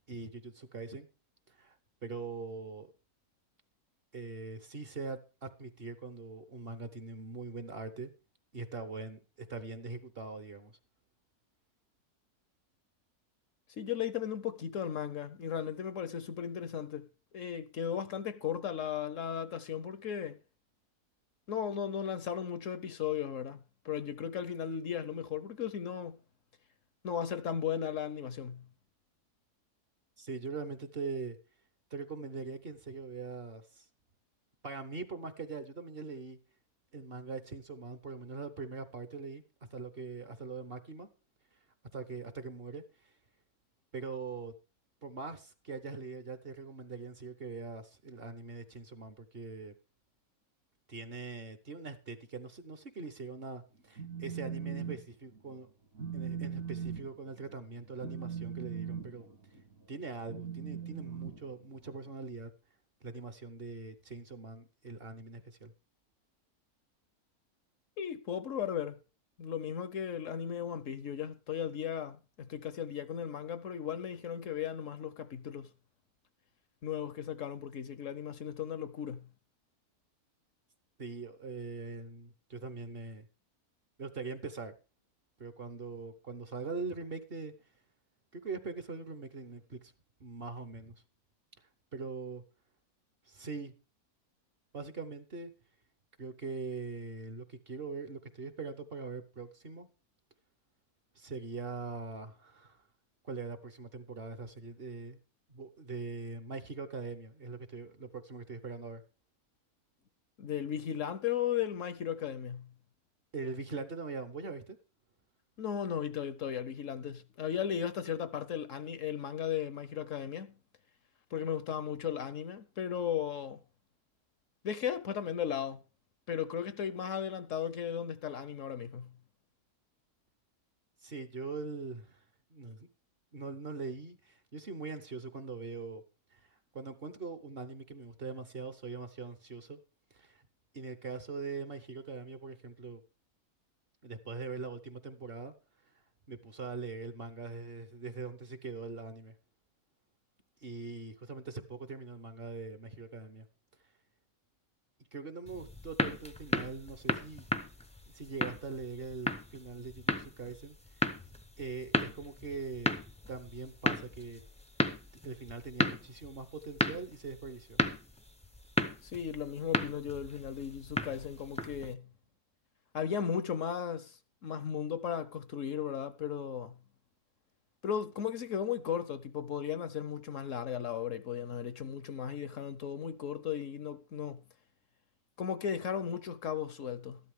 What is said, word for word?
y Jujutsu Kaisen, pero eh, sí sé admitir cuando un manga tiene muy buen arte y está, buen, está bien ejecutado, digamos. Sí, yo leí también un poquito del manga y realmente me pareció súper interesante. Eh, quedó bastante corta la, la adaptación porque no, no, no lanzaron muchos episodios, ¿verdad? Pero yo creo que al final del día es lo mejor porque si no, no va a ser tan buena la animación. Sí, yo realmente te, te recomendaría que en serio veas. Para mí, por más que haya, yo también ya leí el manga de Chainsaw Man, por lo menos la primera parte leí, hasta lo que, hasta lo de Makima, hasta que, hasta que muere. Pero por más que hayas leído, ya te recomendaría en serio que veas el anime de Chainsaw Man porque tiene, tiene una estética, no sé, no sé qué le hicieron a ese anime en específico, en, en específico con el tratamiento, la animación que le dieron, pero tiene algo, tiene, tiene mucho, mucha personalidad la animación de Chainsaw Man, el anime en especial. Y puedo probar a ver. Lo mismo que el anime de One Piece. Yo ya estoy al día, estoy casi al día con el manga, pero igual me dijeron que vea nomás los capítulos nuevos que sacaron porque dice que la animación está una locura. Sí, eh, yo también me, me gustaría empezar, pero cuando, cuando salga el remake de... Creo que voy a esperar que salga el remake de Netflix, más o menos. Pero sí, básicamente creo que lo que quiero ver, lo que estoy esperando para ver próximo sería cuál era la próxima temporada de esta serie de, Bo- de My Hero Academia. Es lo que estoy, lo próximo que estoy esperando a ver. ¿Del Vigilante o del My Hero Academia? El Vigilante no me llama, ¿vos ya viste? No, no vi todavía, todavía el Vigilante. Había leído hasta cierta parte el, ani- el manga de My Hero Academia porque me gustaba mucho el anime, pero dejé después también de lado. Pero creo que estoy más adelantado que donde está el anime ahora mismo. Sí, yo el- no, no, no leí. Yo soy muy ansioso cuando veo, cuando encuentro un anime que me gusta demasiado, soy demasiado ansioso. Y en el caso de My Hero Academia, por ejemplo, después de ver la última temporada, me puse a leer el manga desde, desde donde se quedó el anime. Y justamente hace poco terminó el manga de My Hero Academia. Y creo que no me gustó tanto el final, no sé si, si llegaste a leer el final de Jujutsu Kaisen. Eh, es como que también pasa que el final tenía muchísimo más potencial y se desperdició. Sí, lo mismo opino yo del final de Jujutsu Kaisen, como que había mucho más, más mundo para construir, ¿verdad? Pero, pero como que se quedó muy corto, tipo, podrían hacer mucho más larga la obra y podrían haber hecho mucho más y dejaron todo muy corto y no, no, como que dejaron muchos cabos sueltos.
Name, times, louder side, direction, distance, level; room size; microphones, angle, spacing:
voice 1, 0.1-1.1 1.5-1.8 2.0-2.9 4.1-8.1 8.5-10.8 30.2-31.4 31.9-33.9 34.6-36.4 36.9-39.4 39.7-41.1 41.9-43.1 43.9-44.5 45.0-49.7 50.9-55.7 56.1-59.3 59.9-62.5 63.0-65.7 81.0-83.3 84.0-84.7 85.4-87.5 88.3-89.9 90.2-90.9 91.6-92.4 93.2-93.7 94.7-95.5 96.2-99.9 101.1-102.8 103.2-105.2 105.5-109.0 113.3-114.8 131.0-132.2 132.5-132.9 133.3-136.0 136.3-139.8 140.1-140.4 140.7-143.0 144.0-145.5 146.3-149.3 150.6-153.4 155.1-157.5 158.1-161.1 161.6-162.9 163.3-164.4 165.2-167.8, right 4 dB, 45° right, 1.1 m, -42 dB
voice 2, 13.8-17.1 17.3-20.4 21.5-23.6 23.8-26.2 27.0-28.7 68.0-69.0 69.4-75.7 76.8-79.3 110.4-112.7 115.6-120.6 121.3-123.6 124.6-125.8 126.3-129.1 169.0-172.1 172.9-176.8 177.8-184.4 185.4-187.2, left 8 dB, 60° left, 1.0 m, -36 dB
Telephone, 53.8-55.0 55.3-55.6 55.9-62.1, right 7 dB, 60° right, 2.4 m, -40 dB
sound 1, 155.5-171.9, left 1 dB, 5° left, 0.6 m, -35 dB
13.5 x 12.0 x 3.6 m
omnidirectional pair, 1.6 m